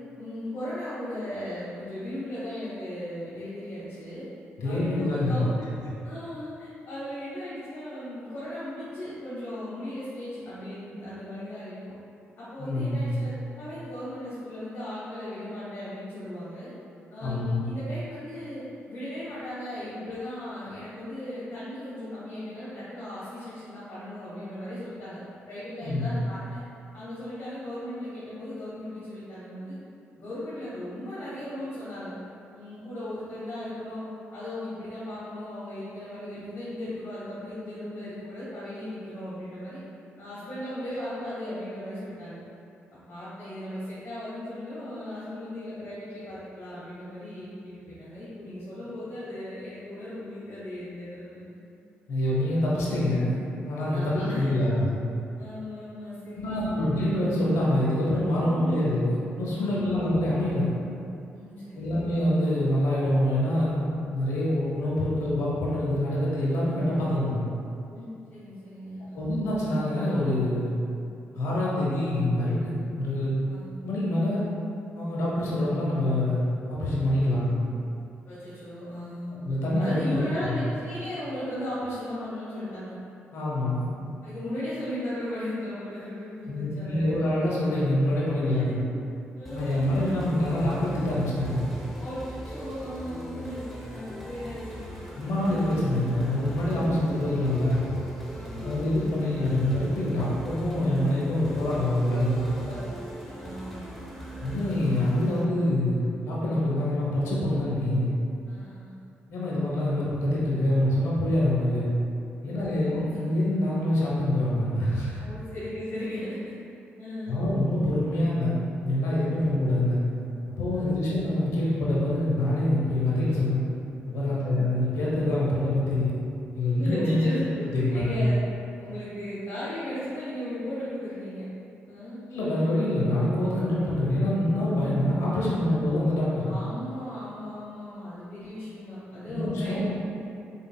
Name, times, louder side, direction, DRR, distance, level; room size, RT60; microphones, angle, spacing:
voice 1, 0.2-4.3 4.6-5.7 6.0-11.8 12.4-13.3 13.6-16.7 17.1-25.2 25.5-26.6 26.9-29.8 30.1-32.1 32.5-34.0 34.3-39.8 40.2-42.4 43.1-51.7 53.9-54.5 55.4-56.8 58.4-58.9 59.6-59.9 61.3-62.0 67.9-68.0 68.3-69.3 73.5-73.7 78.2-79.3 79.8-82.9 84.2-87.3 88.4-88.8 89.4-90.2 92.0-94.9 96.7-97.1 98.3-99.4 102.3-102.9 103.4-103.9 108.5-108.9 112.5-112.9 115.2-116.5 117.0-117.5 119.3-119.5 120.7-120.9 124.2-124.5 126.8-127.6 127.9-128.4 128.8-131.4 131.9-132.2 136.4-139.9, left 1 dB, 60° left, -11 dB, 1.1 m, -37 dB
voice 2, 4.6-5.4 12.6-13.1 17.2-17.6 25.8-26.2 52.1-53.4 53.6-55.0 56.3-60.7 61.8-63.8 64.1-67.4 69.1-70.7 71.3-73.3 73.8-74.4 74.9-77.6 79.4-80.6 83.3-83.9 86.5-88.8 89.5-91.6 95.2-97.8 98.6-102.5 104.4-108.1 109.3-111.9 112.4-115.2 117.3-120.0 120.6-123.6 124.1-126.1 126.5-127.3 127.7-128.3 132.3-136.5 139.3-139.9, left 1 dB, 80° left, -6 dB, 0.9 m, -25 dB
sound 1, 89.4-105.4, equal, 5° left, 0.6 m, -40 dB
3.8 x 3.7 x 2.3 m, 2.6 s
supercardioid pair, 60°, 5 cm